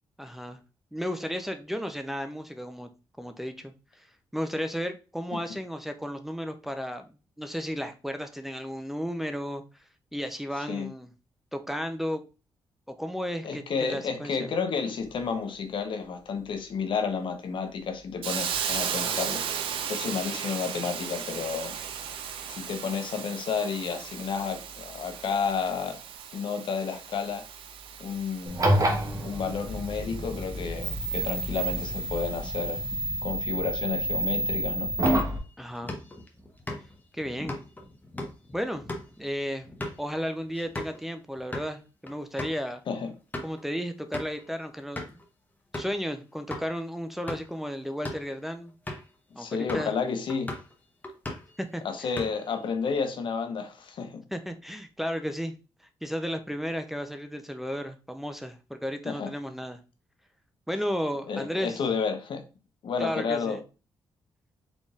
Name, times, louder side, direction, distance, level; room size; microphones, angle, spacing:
voice 1, 0.2-0.6 0.9-2.9 3.2-4.1 4.3-7.1 7.4-9.6 10.1-11.1 11.5-12.2 12.9-14.5 18.9-19.2 35.6-35.9 37.1-37.6 38.5-38.8 39.2-39.7 40.0-42.8 43.4-45.2 45.7-48.7 49.4-49.9 51.6-51.8 54.3-55.5 56.0-59.8 60.7-61.8 63.0-63.6, equal, 5° right, 0.5 m, -33 dB
voice 2, 10.6-10.9 13.4-19.4 19.9-21.8 22.5-26.0 26.3-27.5 28.0-28.7 29.2-32.8 33.2-34.9 42.9-43.1 49.4-50.5 51.8-54.2 59.1-59.3 61.3-62.4 62.8-63.6, left 5 dB, 65° left, 0.7 m, -31 dB
Hiss, 18.2-33.0, right 8 dB, 80° right, 0.5 m, -36 dB
sound 1, 28.5-35.4, right 1 dB, 40° right, 0.9 m, -28 dB
sound 2, 35.0-41.0 41.4-41.7 42.1-42.2 42.4-42.6 43.1-43.6 44.1-44.4 45.0-45.2 45.7-46.0 46.5-46.7 47.1-47.6 47.9-48.3 48.9-49.2 49.7-50.0 50.3-50.7 51.0-51.6 51.9-52.6, left 1 dB, 20° left, 0.9 m, -38 dB
4.0 x 3.5 x 2.4 m
cardioid pair, 80°, 9 cm